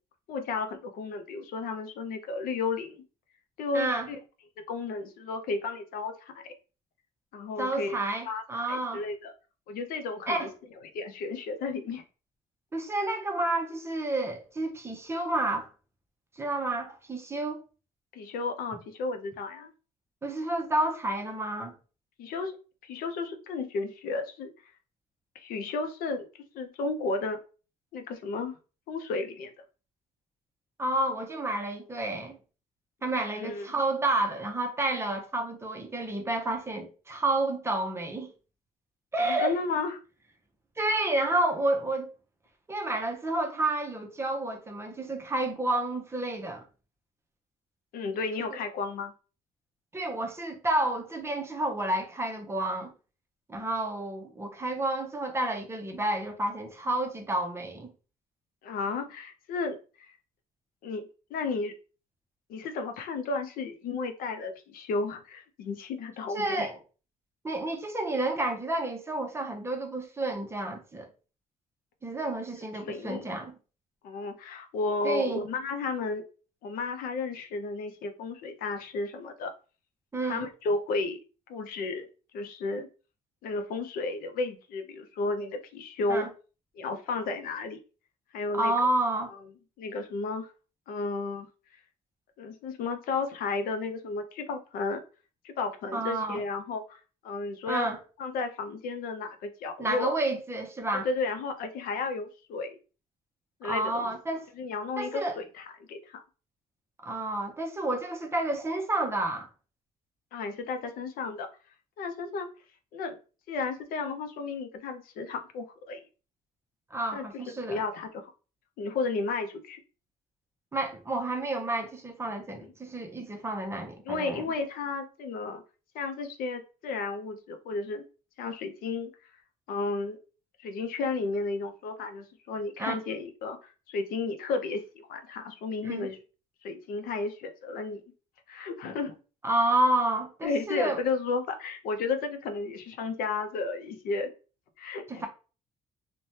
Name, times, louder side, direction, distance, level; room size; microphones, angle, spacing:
voice 1, 0.3-3.0 3.6-4.2 4.7-6.4 7.3-8.0 8.3-9.3 9.7-10.5 10.9-12.0 18.2-19.7 22.2-24.5 25.4-27.4 27.9-28.6 28.9-29.5 33.4-33.7 39.2-40.0 47.9-49.1 58.6-59.8 60.8-61.7 62.5-66.7 72.9-73.3 74.0-76.2 76.6-79.5 80.2-81.2 81.5-82.1 82.3-82.9 83.4-86.3 86.7-87.8 88.3-88.7 89.3-89.4 89.8-90.5 90.9-91.5 92.4-95.0 95.4-97.9 98.2-100.1 100.9-102.8 103.6-104.1 104.6-106.2 110.3-111.5 112.0-112.5 112.9-113.2 113.5-116.1 117.1-117.3 117.7-118.2 118.8-119.8 122.6-122.7 124.0-125.6 125.9-128.0 128.4-129.1 129.7-130.2 130.6-136.2 136.6-138.0 138.5-139.1 140.4-144.3 144.8-145.2, left 3 dB, 80° left, 0.5 m, -33 dB
voice 2, 3.7-4.1 7.6-9.0 10.3-10.5 12.7-15.7 16.4-17.6 20.2-21.7 30.8-32.4 33.0-38.3 39.1-39.5 40.8-42.1 42.7-46.6 49.9-52.9 53.5-57.9 66.3-66.8 67.4-71.1 72.0-73.5 75.0-75.5 80.1-80.5 86.1-86.3 88.5-89.3 95.9-96.4 97.7-98.0 99.8-101.1 103.6-104.4 105.0-105.4 107.0-109.5 116.9-117.8 120.7-124.4 132.8-132.9 135.8-136.1 139.4-141.0 145.1-145.3, right 2 dB, 15° right, 0.6 m, -30 dB
3.1 x 2.1 x 2.7 m
cardioid pair, 120°, 15 cm